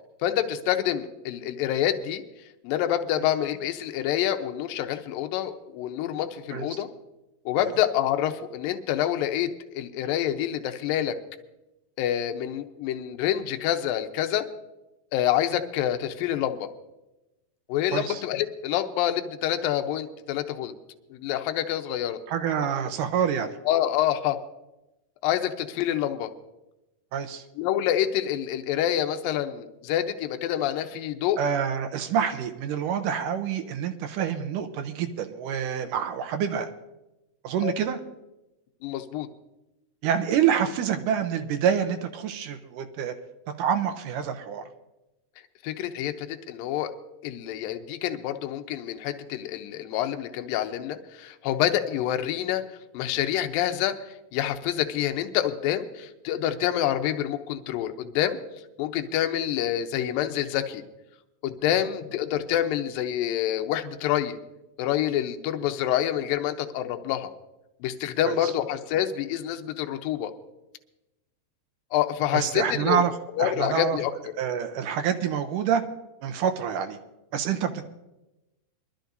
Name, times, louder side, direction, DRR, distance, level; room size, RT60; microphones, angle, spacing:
voice 1, 0.2-2.2 2.6-6.9 7.5-11.2 12.0-14.5 15.1-16.7 17.7-20.7 21.1-22.2 23.7-24.4 25.2-26.3 27.6-31.4 37.6-37.7 38.8-39.3 45.6-46.9 47.2-54.0 54.3-58.4 58.8-60.8 61.4-64.4 64.8-67.3 67.8-70.3 71.9-73.0 73.4-74.1, left 11 dB, 80° left, 7 dB, 2.4 m, -27 dB
voice 2, 6.5-6.8 7.6-7.8 17.9-18.2 22.3-23.6 27.1-27.4 31.4-36.7 37.4-38.0 40.0-43.1 43.6-44.6 68.2-68.5 72.3-73.1 73.4-74.0 74.4-75.8 76.2-77.0 77.3-77.8, right 8 dB, 75° right, 8 dB, 2.1 m, -27 dB
23.0 x 13.0 x 2.6 m, 0.97 s
omnidirectional pair, 4.2 m